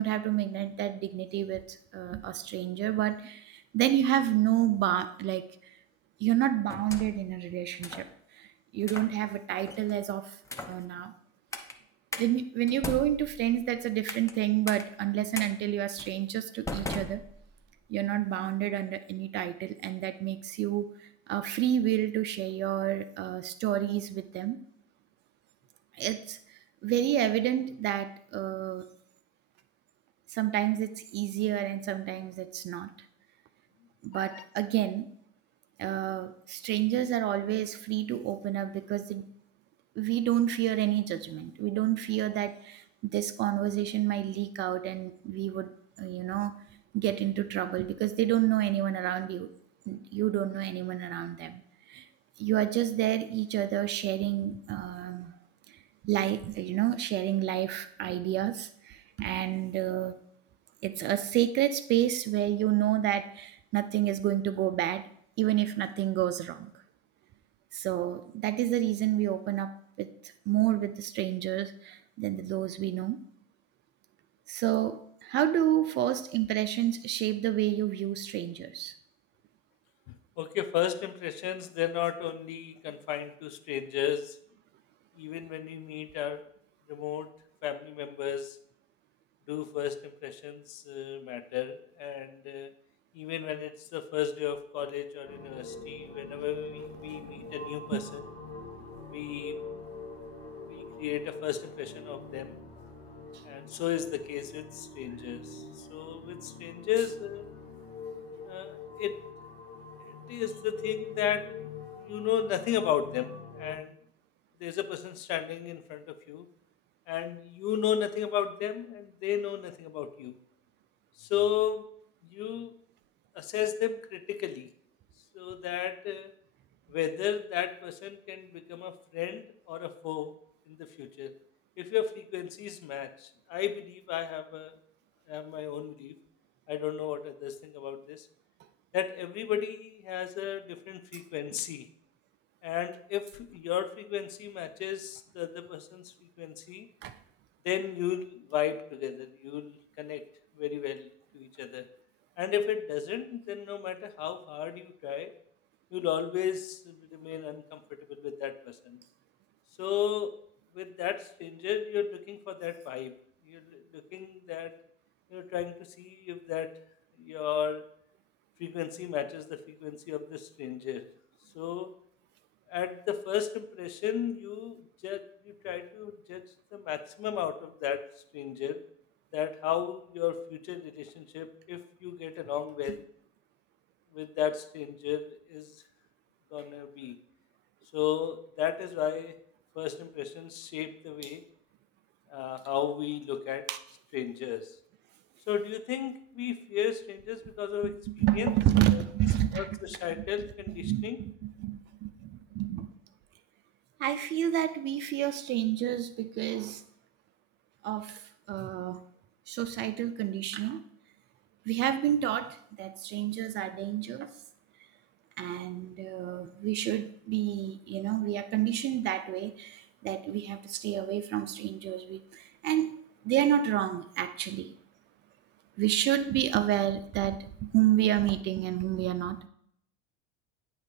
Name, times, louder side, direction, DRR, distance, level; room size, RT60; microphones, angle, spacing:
voice 1, 0.0-5.5 6.2-8.0 8.3-8.5 8.7-10.4 10.7-11.1 12.2-17.2 17.9-24.6 25.9-28.9 30.3-32.9 34.0-35.1 35.8-39.3 40.0-45.7 46.0-46.5 46.9-49.5 49.9-51.6 51.9-52.1 52.4-55.3 56.0-60.2 60.8-65.1 65.4-66.7 67.7-73.2 74.5-78.9 97.0-97.5 97.9-98.0 147.0-147.2 193.7-193.8 197.8-199.7 200.7-202.9 204.0-206.8 207.8-209.0 209.5-210.8 211.7-214.3 215.4-223.0 223.2-224.7 225.8-229.5, right 13 dB, 35° right, 11 dB, 0.4 m, -29 dB
sound 1, 6.7-7.3 7.8-8.1 8.8-9.1 9.7-10.0 10.4-10.8 11.5-11.7 12.1-12.3 12.7-14.3 14.7-14.8 15.3-15.5 16.0-16.1 16.7-17.7, left 3 dB, 10° left, 0.6 m, -38 dB
voice 2, 34.1-34.4 80.4-84.4 85.2-86.5 86.9-87.3 87.6-88.6 89.5-92.7 93.1-98.3 99.1-99.6 100.7-102.6 103.4-107.5 108.5-109.2 110.3-111.4 112.1-113.3 113.5-114.0 114.6-116.5 117.1-120.4 121.2-121.8 122.2-122.7 123.3-124.7 125.3-126.3 126.9-130.4 130.7-131.3 131.8-134.8 135.3-136.2 136.7-138.3 138.9-141.9 142.6-146.9 147.6-150.2 150.5-151.9 152.4-155.3 155.9-157.8 158.1-159.0 159.8-160.3 160.7-163.2 163.5-164.7 165.3-166.7 167.2-167.8 168.6-171.1 171.5-171.9 172.7-176.5 176.7-178.0 178.3-178.8 179.3-183.0 184.1-185.7 186.5-187.2 187.9-189.3 189.8-191.4 192.3-193.7 194.1-194.7 195.5-197.9 198.3-198.5 198.9-199.0 199.5-201.2, left 10 dB, 55° left, 11 dB, 0.6 m, -34 dB
sound 2, 95.2-113.7, left 4 dB, 80° left, 1.7 m, -44 dB
8.8 x 3.1 x 4.9 m, 0.69 s
figure-of-eight pair, 75°, 32 cm